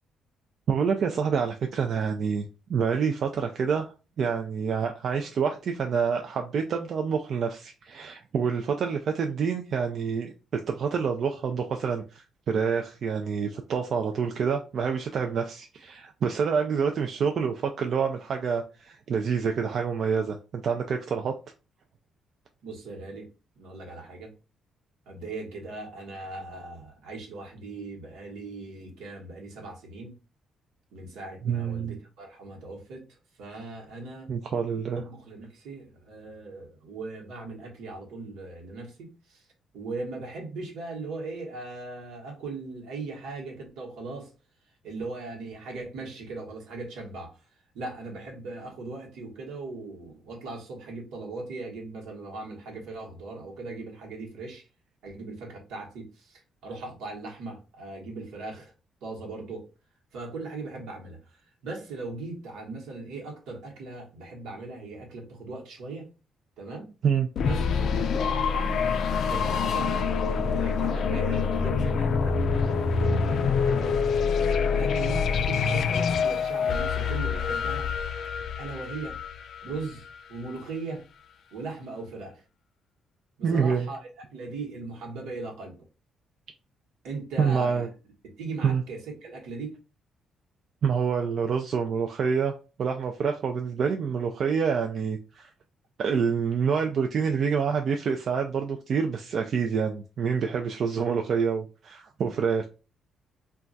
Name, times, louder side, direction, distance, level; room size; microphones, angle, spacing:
voice 1, 0.7-3.9 4.2-21.3 31.4-32.0 34.3-35.0 67.0-67.3 83.4-83.9 87.4-87.9 88.6-88.8 90.8-92.5 92.8-95.5 96.0-102.7, right 6 dB, 60° right, 0.3 m, -27 dB
voice 2, 22.6-23.3 23.6-24.3 25.1-30.1 30.9-33.0 33.4-34.3 34.9-39.4 39.7-44.3 44.8-47.3 47.7-54.6 55.0-58.7 59.0-59.7 60.1-61.2 61.6-66.1 66.6-66.9 67.4-70.0 70.3-74.0 74.7-77.9 78.6-79.2 79.6-81.0 81.5-82.4 83.4-85.8 87.0-87.9 88.2-89.8, right 3 dB, 85° right, 1.0 m, -39 dB
sound 1, 67.4-80.1, left 5 dB, 65° left, 0.3 m, -26 dB
2.3 x 2.2 x 3.8 m
cardioid pair, 90°, 0 cm